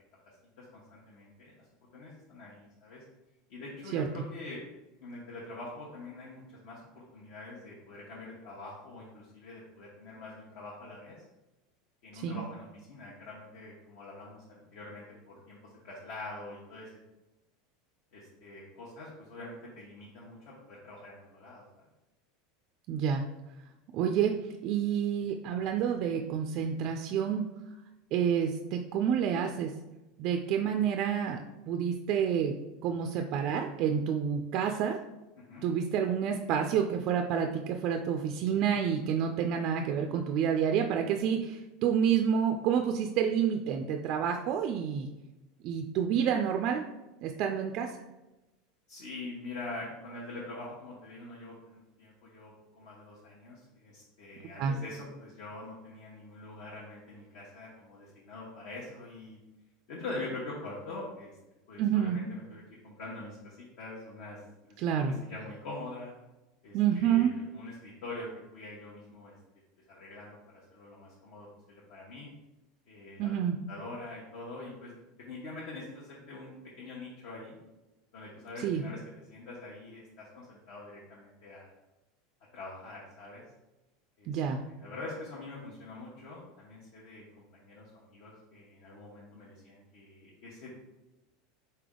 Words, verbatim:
capacitas constantemente, las oportunidades están ahí, ¿sabes? Y de hecho, yo creo Cierto. que en el teletrabajo también hay muchas más oportunidades de poder cambiar de trabajo o inclusive de poder tener más de un trabajo a la vez, que en un trabajo Sí, en la oficina, que realmente, como lo hablamos anteriormente, por tiempos de traslado y todo ese este, cosas, pues obviamente te limita mucho a poder trabajar en otro lado, ¿sabes? ya. Oye, y hablando de concentración, este, ¿cómo le haces? ¿De qué manera pudiste como separar en tu casa? Ujú. ¿Tuviste algún espacio que fuera para ti, que fuera tu oficina y que no tenga nada que ver con tu vida diaria? Para que así tú mismo, ¿cómo pusiste el límite entre trabajo y, y tu vida normal estando en casa? Sí, mira, con el teletrabajo, como te digo, no llevo tanto tiempo, llevo poco más de dos años. Este, antes de Ah, eso, pues, yo no tenía ningún lugar realmente en mi casa como designado para eso, y dentro de mi propio cuarto, este, pues, ujú, obviamente me tuve que ir comprando mis cositas, unas este, una claro. silla muy cómoda, Ujú, este, un escritorio que fui ahí yo mismo, este, pues, arreglando para hacerlo lo más cómodo posible para mí, eh, la ujú. computadora y todo, y pues, definitivamente necesitas hacerte un pequeño nicho ahí donde tú sabes que una vez Sí, que te sientas ahí, estás concentrado directamente a a trabajar, ¿sabes? Este, ya. la verdad es que eso a mí me funciona mucho. También sé de compañeros o amigos que en algún momento me decían que ese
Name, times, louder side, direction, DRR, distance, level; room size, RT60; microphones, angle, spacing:
voice 1, 0.6-1.5 1.9-3.0 3.5-4.6 5.0-11.2 12.0-15.6 15.8-16.9 18.1-21.6 35.4-35.7 48.9-59.4 59.9-61.4 61.7-66.1 66.6-69.4 69.9-72.3 72.9-73.3 73.7-76.5 76.8-77.6 78.1-79.0 79.3-81.7 82.5-83.4 84.2-84.4 84.7-90.7, left 2 dB, 65° left, -5 dB, 1.0 m, -44 dB
voice 2, 22.9-23.2 23.9-24.3 24.6-27.5 28.1-29.7 30.2-31.4 31.7-32.6 32.8-35.0 35.6-45.1 45.6-46.8 47.2-48.0 54.6-54.8 61.8-62.2 64.8-65.2 66.7-67.3 73.2-73.6 78.6-78.8 84.3-84.6, right 8 dB, 45° right, 4 dB, 0.3 m, -29 dB
4.1 x 3.4 x 3.7 m, 1.0 s
supercardioid pair, 150°, 0 cm